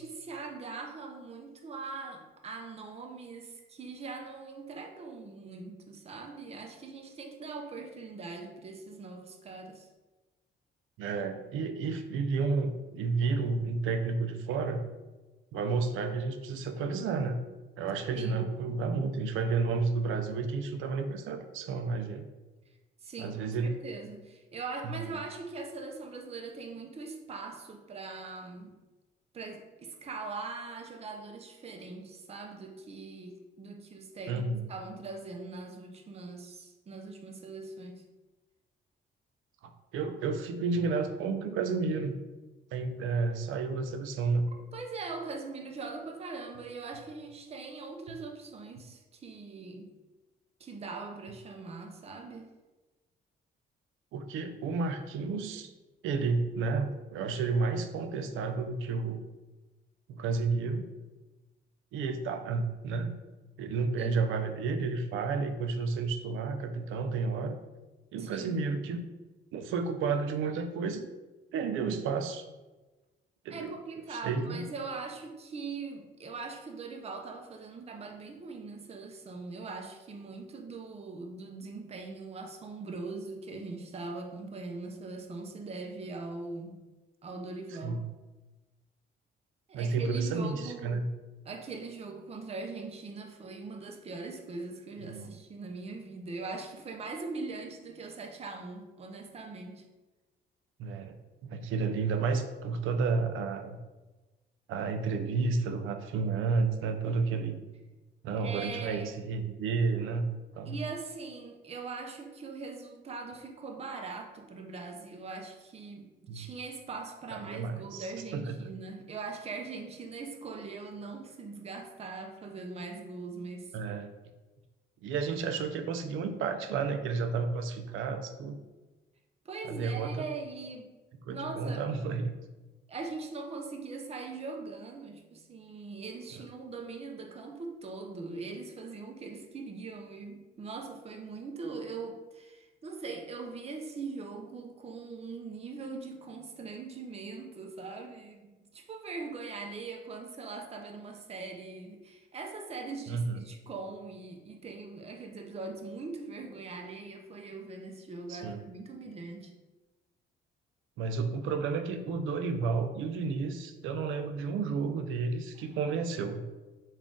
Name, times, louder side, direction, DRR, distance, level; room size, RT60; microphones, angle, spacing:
voice 1, 0.0-9.9 18.1-18.5 23.0-23.5 23.8-28.7 29.3-38.0 44.5-49.9 50.6-52.5 64.0-64.2 68.2-68.6 73.5-86.8 87.2-88.0 89.7-91.0 91.5-99.8 108.4-109.1 110.7-123.8 129.4-130.9 131.2-131.9 132.9-159.5, right 4 dB, 30° right, 4 dB, 0.5 m, -41 dB
voice 2, 11.0-14.8 15.5-17.4 17.8-22.2 23.2-23.8 24.8-25.0 34.3-34.6 39.6-42.1 42.7-44.5 54.1-55.7 56.0-59.2 60.1-60.9 61.9-63.2 63.6-67.6 68.1-69.1 69.5-71.1 71.5-72.4 73.4-73.8 74.1-74.7 87.8-88.0 89.7-91.1 95.1-95.3 100.8-101.2 101.4-103.8 104.7-107.6 108.2-110.8 116.3-116.5 117.3-118.7 123.7-124.1 125.0-128.6 129.6-130.3 131.3-132.3 153.1-153.4 158.3-158.6 161.0-166.4, right 4 dB, 80° right, 8 dB, 0.4 m, -31 dB
3.6 x 2.4 x 3.7 m, 1.1 s
cardioid pair, 90°, 20 cm